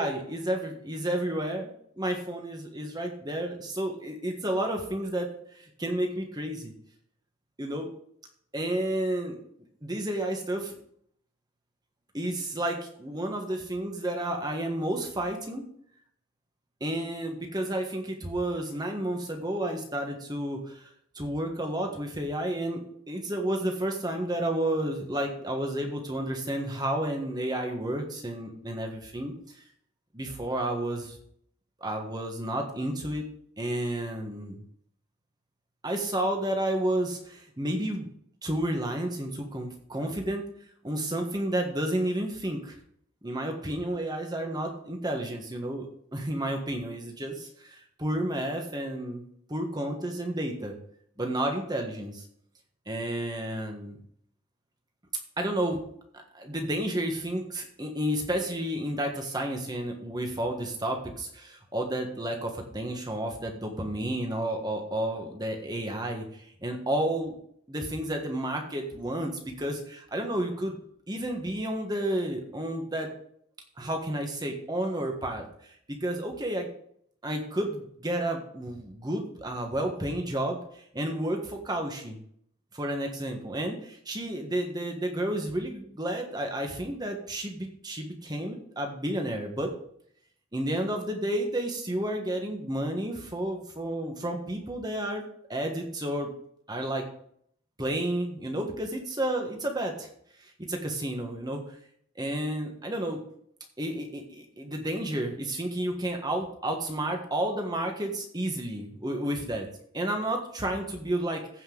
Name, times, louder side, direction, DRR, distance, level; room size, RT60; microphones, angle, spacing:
voice 1, 0.0-6.7 7.6-7.9 8.5-9.4 9.8-10.8 12.1-15.6 16.8-20.9 21.1-22.8 23.1-29.6 30.1-31.2 31.8-33.2 33.6-34.6 35.8-38.1 38.4-40.5 40.8-42.7 43.2-45.9 46.1-49.2 49.5-50.7 51.2-52.2 52.9-54.0 55.4-55.8 56.3-67.3 67.7-69.3 69.6-70.8 71.1-73.1 73.8-76.7 77.2-82.2 82.7-89.7 90.5-95.2 95.5-96.3 96.7-97.0 97.8-100.1 100.4-101.6 102.1-103.2 103.8-109.7 109.9-111.6, right 1 dB, 20° right, 3 dB, 1.5 m, -31 dB
15.5 x 5.5 x 4.0 m, 0.67 s
head